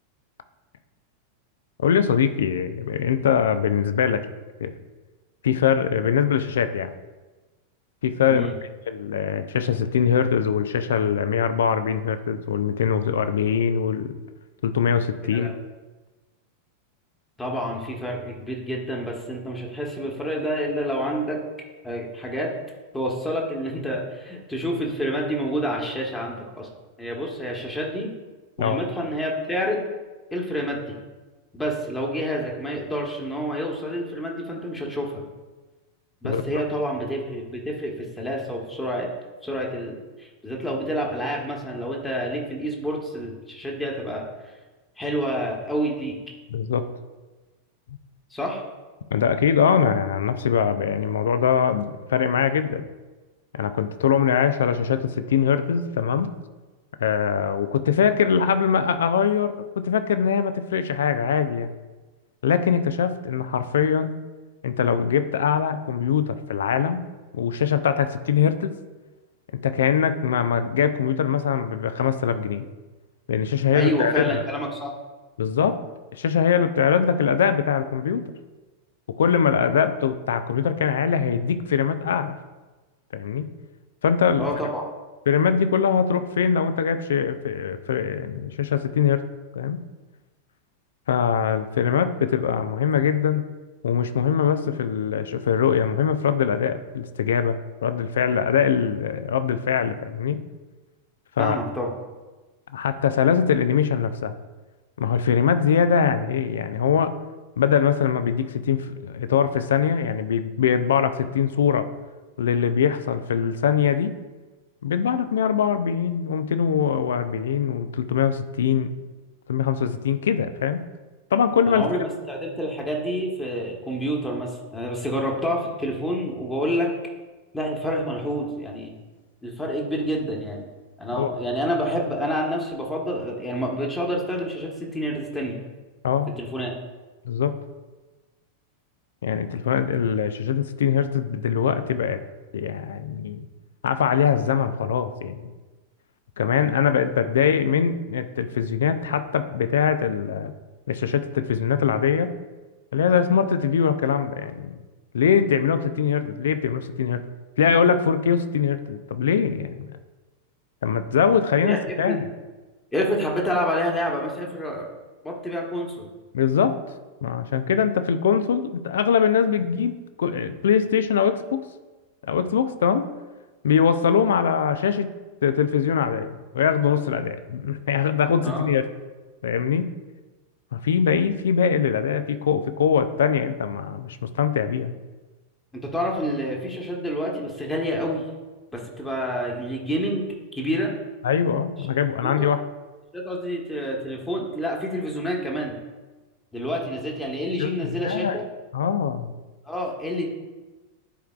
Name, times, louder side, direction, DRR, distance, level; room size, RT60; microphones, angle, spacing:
voice 1, 1.8-4.2 4.6-4.7 5.4-6.9 8.0-8.5 8.9-14.1 14.6-15.5 28.6-28.8 36.2-36.4 46.5-46.9 49.1-52.8 53.5-55.0 55.3-56.3 57.0-61.7 62.4-64.1 64.6-67.1 67.3-68.7 69.6-72.7 73.3-74.4 75.4-75.8 76.1-78.3 79.2-82.3 83.1-83.5 84.0-84.5 85.3-89.2 89.6-89.8 91.1-93.4 93.8-100.4 101.4-101.6 102.7-104.3 105.0-107.1 107.6-111.9 112.4-114.2 114.8-118.9 119.5-120.8 121.3-121.9 131.2-131.3 136.0-136.3 137.2-137.6 139.2-142.2 142.5-143.4 143.8-145.5 146.4-150.5 150.9-152.3 152.9-154.8 155.1-157.2 157.6-159.9 160.8-162.3 166.3-166.8 167.2-171.6 172.2-173.1 173.6-175.1 175.4-178.8 179.4-179.9 180.7-184.9 191.2-192.6 197.6-198.4 198.7-199.3, left 7 dB, 65° left, 12 dB, 0.4 m, -22 dB
voice 2, 17.4-21.4 21.8-22.5 22.9-26.7 27.0-28.1 28.6-29.8 30.3-30.9 31.5-35.2 36.2-39.1 39.4-44.5 45.0-46.2 48.3-48.6 73.7-74.9 84.4-84.8 101.4-101.9 121.7-126.9 127.5-128.9 129.4-130.7 131.0-135.6 136.4-136.7 161.6-162.2 162.9-164.9 165.2-166.1 178.4-178.7 185.8-188.2 188.7-190.3 190.5-190.9 192.2-192.5 193.1-195.8 196.5-198.4 199.6-200.2, equal, 10° left, -1 dB, 1.2 m, -28 dB
10.0 x 4.5 x 2.4 m, 1.2 s
figure-of-eight pair, 90°, 0 cm